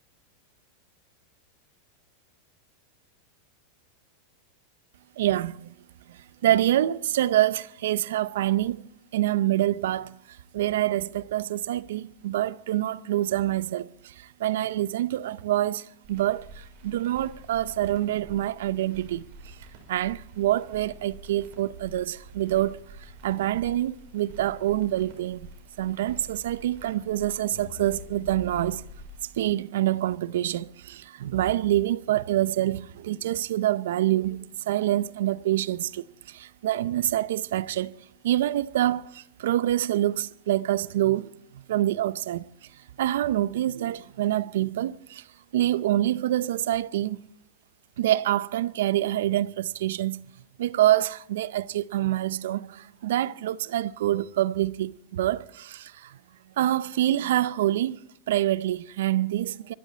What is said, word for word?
Yeah. The real struggles is uh, finding in a middle path where I respect the society but do not lose uh, myself. When I listen to advice but do not uh, surrounded my identity and what where I care for others without abandoning with our own well-being. Sometimes society confuses a success with a noise, speed and a competition while living for yourself teaches you the value, silence, and the patience too. The inner satisfaction, even if the progress looks like a slow from the outside. I have noticed that when a people live only for the society, they often carry a hidden frustrations because they achieve a milestone that looks a good publicly but uh, feel her holy privately, and this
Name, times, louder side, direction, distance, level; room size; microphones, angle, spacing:
voice 1, 5.2-5.7 6.1-19.6 19.9-25.5 25.8-28.8 29.4-37.9 38.2-42.5 43.0-45.3 45.5-47.2 48.0-50.3 50.6-56.2 56.6-58.0 58.3-59.7, right 13 dB, 80° right, 0.5 m, -26 dB
sound 1, 16.0-29.3, right 2 dB, 60° right, 5.7 m, -48 dB
sound 2, 27.5-29.4, left 9 dB, 80° left, 2.5 m, -44 dB
25.5 x 12.0 x 4.3 m
supercardioid pair, 125°, 0 cm